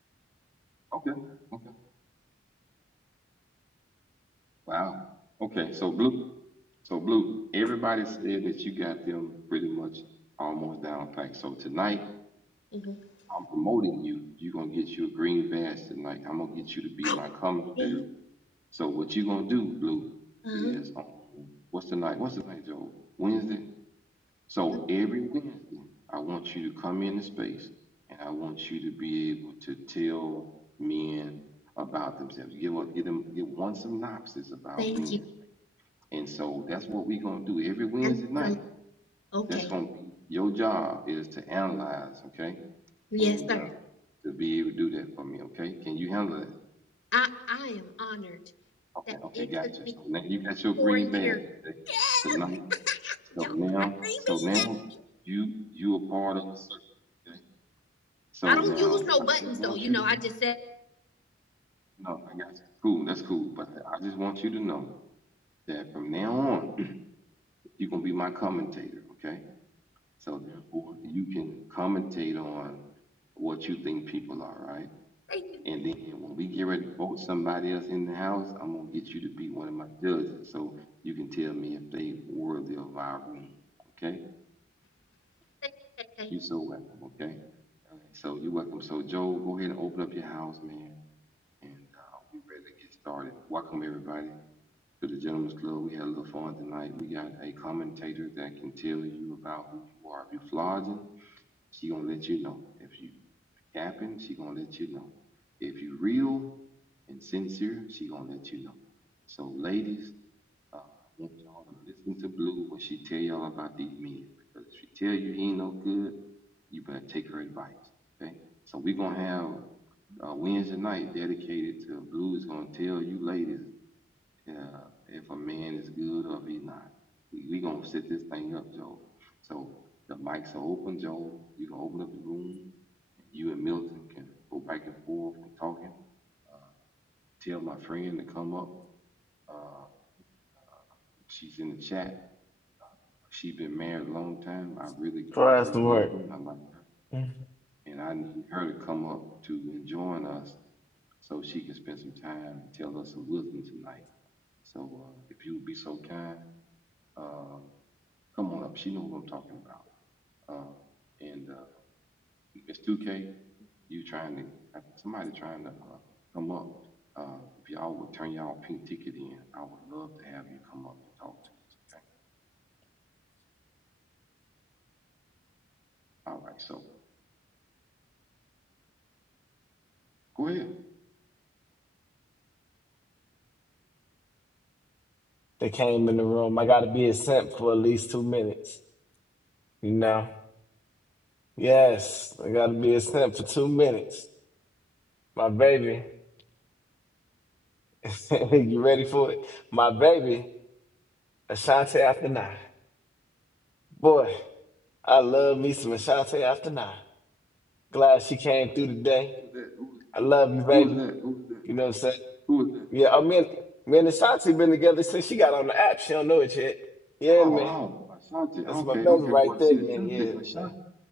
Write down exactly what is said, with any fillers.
Okay. Okay. Wow. Okay. So Blue. So Blue. Everybody said that you got them pretty much almost down packed. So tonight, hmm I'm promoting you. You're gonna get you a green badge tonight. I'm gonna get you to be my commentator. So what you gonna do, Blue, hmm is on what's the night? What's the night, Joe? Wednesday. So every Wednesday, I want you to come into space and I want you to be able to tell men about themselves. Give, a- give them give one synopsis about Thank you. men. And so that's what we're gonna do every And Wednesday night. um, That's okay. gonna be your job is to analyze, okay? Yes, And uh, sir. to be able to do that for me, okay? Can you handle that? I I am honored Okay, that okay, it took gotcha. me So now you got your four green badge years. today, Yes, tonight. So y'all my now, green so now badge. you you a part of the circle, okay? I So don't use now no I just buttons though. want You you know, I to just said no, I got you. Cool, that's cool. But I just want you to know that from now on, you're gonna be my commentator, okay? So therefore, you can commentate on what you think people are, right? thank you. And then when we get ready to vote somebody else in the house, I'm gonna get you to be one of my judges, so you can tell me if they worthy of our room, okay? Okay. You're so welcome, okay? All right, so you're welcome. So Joe, go ahead and open up your house, man, and uh, we ready to get started. Welcome everybody to the Gentlemen's Club. We had a little fun tonight. We got a commentator that can tell you about who you are. If you flogging, she gonna let you know. If you capping, she gonna let you know. If you real and sincere, she gonna let you know. So ladies, uh, I want y'all to listen to Blue when she tell y'all about these men. Because if she tell you he ain't no good, you better take her advice. Okay? So we're gonna have uh, Wednesday night dedicated to Blue is gonna tell you ladies uh, if a man is good or if he's not. We we gonna set this thing up, Joe. So the mics are open, Joe. You can open up the room. You and Milton can go back and forth and talking. Uh, tell my friend to come up. Uh, she's in the chat. She's been married a long time. I really, I Try really some love work. her. I like her. Mhm. And I need her to come up to join us so she can spend some time and tell us some wisdom tonight. So uh, if you would be so kind, uh, come on up. She knows what I'm talking about. Uh, and uh, Miss two K, you trying to, somebody trying to uh, come up. Uh, if y'all would turn y'all pink ticket in, I would love to have you come up and talk to us. Okay. All right. So go ahead. They came in the room. I gotta be a simp for at least two minutes. You know? Yes, I gotta be a simp for two minutes. My baby. You ready for it? My baby, Ashanti after nine. Boy, I love me some Ashanti after nine. Glad she came through today. Who's that? Who, I love you, who is baby. that? Who is that? You know what I'm saying? Who is that? Yeah, I mean, me and Ashanti been together since she got on the app. She don't know it yet. Yeah, Oh, man. oh, Ashanti. That's my Okay, baby okay. right Well, there, see, man. see, Yeah, man. Ashanti,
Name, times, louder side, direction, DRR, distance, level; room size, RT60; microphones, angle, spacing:
voice 1, 4.7-5.0 5.4-6.2 6.8-10.0 10.4-12.0 13.3-18.0 18.7-20.1 20.5-22.9 23.2-23.7 24.5-27.7 28.1-30.4 30.8-31.4 31.8-35.2 36.1-38.5 39.5-42.6 43.2-43.7 44.2-46.5 49.1-51.4 51.6-51.8 52.2-52.6 53.4-53.9 54.3-54.8 55.2-56.8 57.3-57.4 58.3-59.0 59.4-60.1 62.0-62.5 62.8-64.9 65.7-66.9 67.8-69.4 70.3-72.8 73.4-74.9 75.6-80.7 81.0-83.5 84.0-84.2 86.3-87.4 87.9-90.9 91.6-94.3 95.0-101.4 101.7-103.1 103.7-105.1 105.6-106.5 107.1-108.7 109.3-110.1 110.7-110.9 111.2-114.2 114.5-116.1 116.7-117.7 118.2-118.3 118.7-119.6 120.1-123.6 124.5-126.9 127.3-129.7 130.1-132.6 133.3-135.3 135.6-135.9 136.5-136.7 137.4-138.7 139.5-139.9 141.3-142.1 142.8-142.9 143.3-146.8 147.9-150.5 151.3-154.0 154.7-156.4 157.2-157.7 158.4-159.8 160.5-160.7 161.2-161.6 162.7-163.3 163.9-164.5 165.0-166.0 166.3-166.7 167.2-170.9 171.2-171.3 176.3-176.8 180.3-180.7 209.5-210.3 210.7-211.6 212.5-212.9 217.3-220.8, right 1 dB, 15° right, 3 dB, 3.4 m, -34 dB
voice 2, 20.4-20.7 34.8-35.2 38.0-38.6 39.3-39.7 43.1-43.7 47.1-48.4 49.3-49.5 50.8-51.4 51.9-52.4 52.9-53.5 54.0-54.7 58.5-60.6 75.3-75.4 86.2-86.3, left 3 dB, 80° left, 9 dB, 2.7 m, -28 dB
voice 3, 145.4-146.1 147.1-147.3 185.6-188.8 189.8-190.3 191.6-194.2 195.4-196.0 198.0-200.4 201.5-202.7 204.0-204.4 205.1-207.0 207.9-209.3 210.1-210.8 211.7-212.2 212.9-213.5 213.9-216.7 217.2-217.7 218.8-220.3, left 1 dB, 10° left, 3 dB, 1.1 m, -23 dB
29.0 x 21.5 x 7.0 m, 0.79 s
head